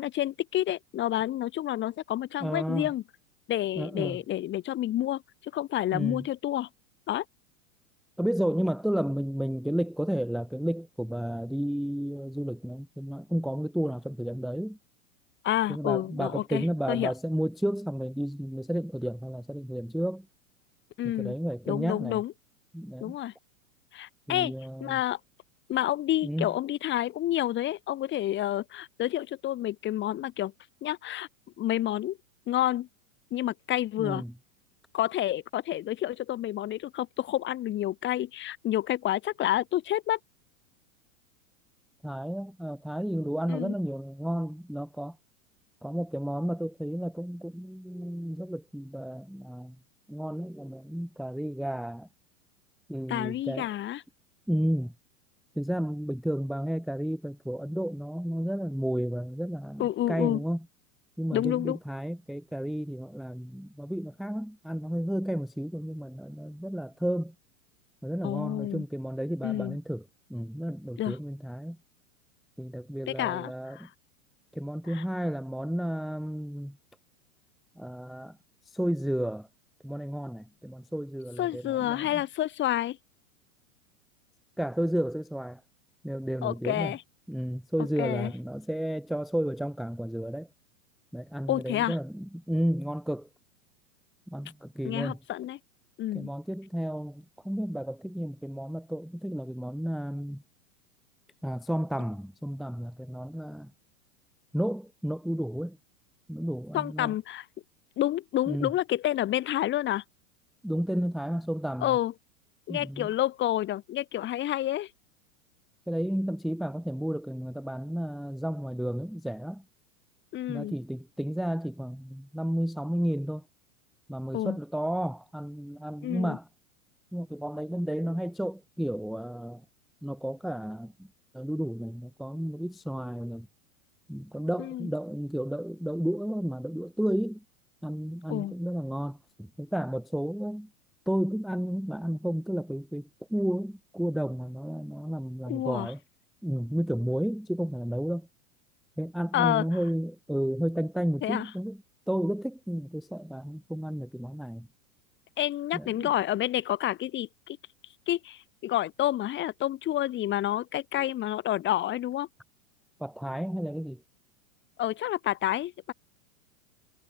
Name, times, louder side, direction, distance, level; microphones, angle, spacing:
voice 1, 0.0-3.0 3.5-5.2 5.5-6.7 7.1-7.2 15.4-17.1 21.0-21.3 21.7-22.3 23.0-23.3 23.9-24.5 24.8-25.2 25.7-30.5 30.8-31.3 31.6-32.2 32.5-32.9 33.3-34.2 34.9-40.2 43.5-43.7 53.1-54.0 59.8-60.4 61.3-61.8 68.2-68.8 69.4-69.8 71.0-71.2 73.1-73.9 74.9-75.0 81.4-83.0 86.4-87.0 88.0-88.3 91.5-92.0 94.8-95.6 96.0-96.3 106.7-107.4 108.0-110.0 111.8-112.1 112.7-114.9 120.3-120.7 124.3-124.6 126.0-126.4 134.6-134.9 138.3-138.5 145.5-145.9 149.3-149.6 151.2-151.5 155.4-157.6 158.1-162.3 164.8-165.9, left 13 dB, 25° left, 1.2 m, -29 dB
voice 2, 2.4-2.9 3.8-4.2 5.9-6.3 8.2-14.8 15.7-20.3 21.2-22.2 22.7-23.2 24.3-25.0 26.2-26.5 34.0-34.3 42.0-45.2 45.8-49.8 50.1-52.1 52.9-53.7 54.5-54.9 55.6-60.7 61.2-67.3 68.0-70.0 70.3-71.8 72.6-73.9 74.5-76.8 77.8-78.4 78.7-79.5 79.8-82.2 84.6-85.6 86.0-87.0 87.3-90.5 91.1-93.3 94.3-95.2 96.1-100.4 101.4-103.7 104.5-105.8 106.3-107.1 108.5-108.7 110.6-112.0 112.7-113.1 115.9-119.6 120.5-123.4 124.1-126.5 127.1-129.6 130.0-131.1 131.3-133.5 134.1-137.4 137.8-140.7 141.1-146.0 146.4-148.3 149.0-151.8 152.1-154.7 155.7-156.1 161.0-161.1 163.0-164.0, equal, ahead, 0.6 m, -32 dB
hypercardioid pair, 105°, 41 cm